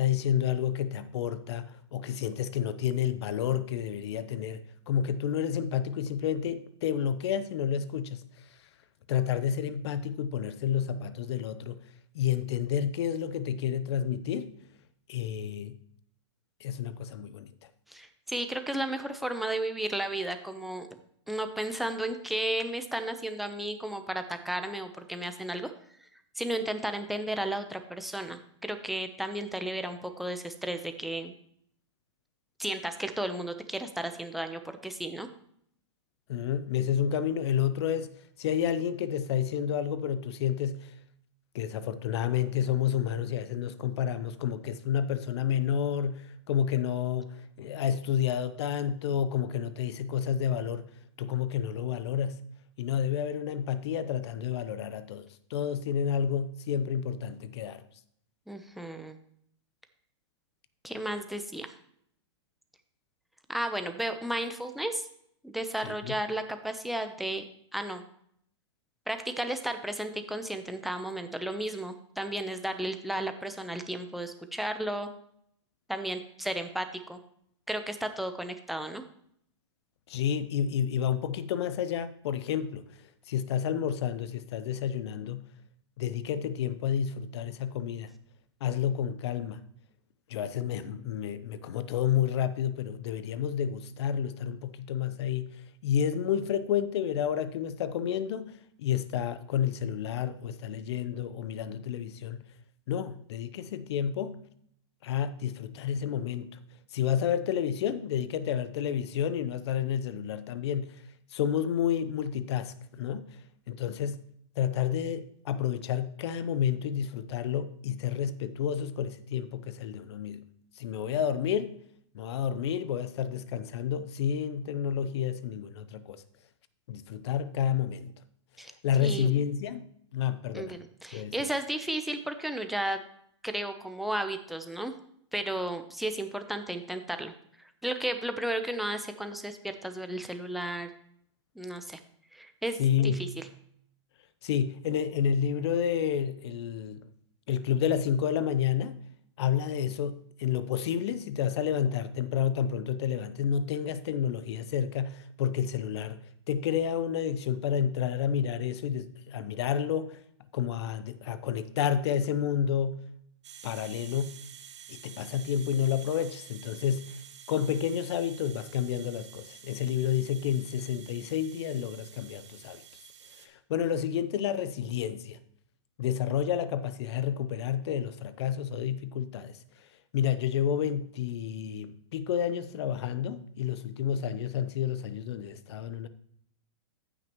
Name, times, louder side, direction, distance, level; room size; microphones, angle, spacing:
voice 1, 0.0-8.2 9.1-11.8 12.1-14.5 15.1-15.8 16.6-17.5 36.3-38.1 38.4-40.9 41.5-50.8 51.2-52.4 52.8-57.8 65.8-66.1 80.1-82.9 83.3-85.4 86.0-88.1 88.6-89.6 90.3-95.5 95.8-98.5 98.8-102.4 102.9-104.4 105.0-106.6 106.9-111.0 111.3-113.4 113.7-114.2 114.6-120.4 120.8-121.8 122.1-126.2 126.9-128.1 128.8-129.9 130.1-130.8 131.1-131.4 142.8-143.3 144.4-147.1 147.5-149.0 149.4-156.2 156.5-160.2 160.5-163.1 163.6-164.4 164.9-167.2 167.5-172.8 173.4-175.4 176.0-179.6 180.1-186.1, left 9 dB, 60° left, 0.8 m, -30 dB
voice 2, 17.9-20.9 21.3-25.7 26.4-31.3 32.6-35.3 58.5-59.2 60.8-61.7 63.5-65.1 65.4-67.4 67.7-68.0 69.1-75.1 75.9-77.2 77.7-79.0 128.6-128.7 129.0-129.3 130.5-133.0 133.4-134.9 135.3-137.3 137.6-140.9 141.6-142.0 142.3-142.8 143.0-143.5, right 1 dB, ahead, 0.8 m, -34 dB
sound 1, 163.4-173.5, right 9 dB, 75° right, 1.2 m, -50 dB
14.0 x 6.0 x 3.1 m
hypercardioid pair, 125°, 15 cm